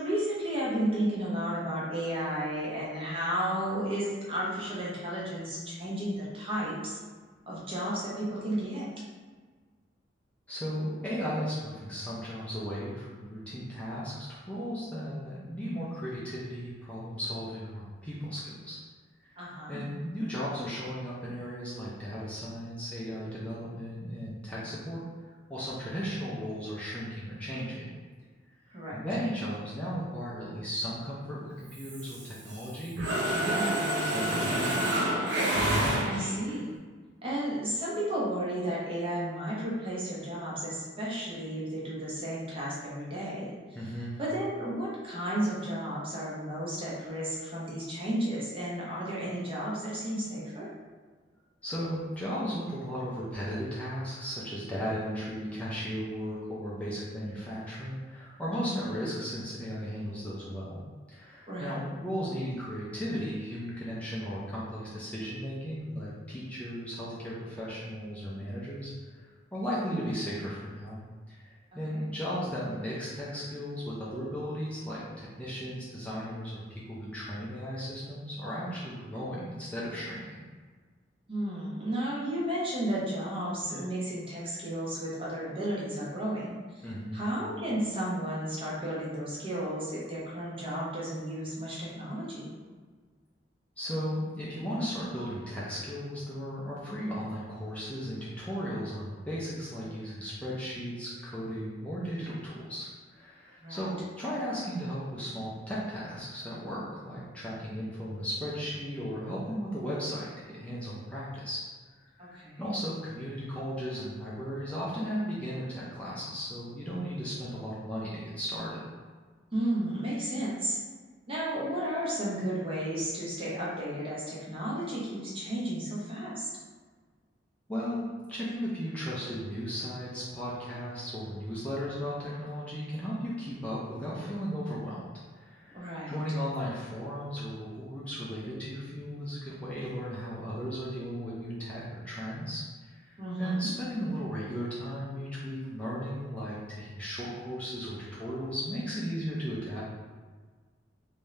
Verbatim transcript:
Recently, I've been thinking a lot about A I and how is artificial intelligence changing the types of jobs that people can get. So, A I is moving some jobs away from routine tasks to roles that need more creativity, problem solving, or people skills. Uh huh. And new jobs are showing up in areas like data science, A I development, and tech support, while some traditional roles are shrinking or changing. Correct. Many jobs now require at least some comfort with computers or technology, making things like coding harder. I see. And some people worry that A I might replace their jobs, especially if they do the same task every day. hmm But then, what kinds of jobs are most at risk from these changes? And are there any jobs that seem safer? So, jobs with a lot of repetitive tasks, such as data entry, cashier work, or basic manufacturing, are most at risk since A I handles those well. Now, Right. roles needing creativity, human connection, or complex decision making, like teachers, healthcare professionals, or managers, are likely to be safer for now. And Okay. jobs that mix tech skills with other abilities, like technicians, designers, or people who train A I systems, are actually growing instead of shrinking. Hmm. Now, you mentioned that jobs mixing tech skills with other abilities are growing. hmm How can someone start building those skills if their current job doesn't use much technology? So, if you want to start building tech skills, there are, are free online courses and tutorials on basics like using spreadsheets, coding, or digital tools. So, Right. try asking to help with small tech tasks at work, like tracking info in a spreadsheet or helping with a website to get hands on practice. And Okay. also, community colleges and libraries often have beginner tech classes, so you don't need to spend a lot of money to get started. Hmm. Makes sense. Now, what are some good ways to stay updated as technology keeps changing so fast? Well, checking a few trusted news sites, podcasts, or newsletters about technology can help you keep up without feeling overwhelmed. Joining Right. online forums or local groups related to your field is a good way to learn how others are dealing with new tech or trends. And Mm-hmm. spending a little regular time each week learning, like taking short courses or tutorials, makes it easier to adapt.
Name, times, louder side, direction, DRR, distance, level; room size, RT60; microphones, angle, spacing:
voice 1, 0.0-7.0 7.5-8.8 19.4-19.8 28.7-29.0 36.0-36.7 37.2-50.7 58.5-58.9 61.5-61.8 71.9-72.0 81.3-86.8 87.1-92.5 103.6-103.9 112.2-112.7 119.5-120.8 121.3-126.5 135.7-136.2 143.2-143.7, right 1 dB, 30° right, -6 dB, 1.0 m, -33 dB
voice 2, 10.5-18.8 19.7-25.0 25.5-27.9 28.9-35.2 43.7-44.2 51.6-60.8 61.1-68.9 69.2-80.4 86.8-87.2 93.8-103.9 104.2-111.6 112.2-118.9 127.7-135.0 135.3-149.8, equal, 10° left, -8 dB, 0.5 m, -36 dB
Mechanisms, 31.7-32.7 33.0-36.5, right 1 dB, 80° right, 0.7 m, -28 dB
3.5 x 2.7 x 3.2 m, 1.5 s
head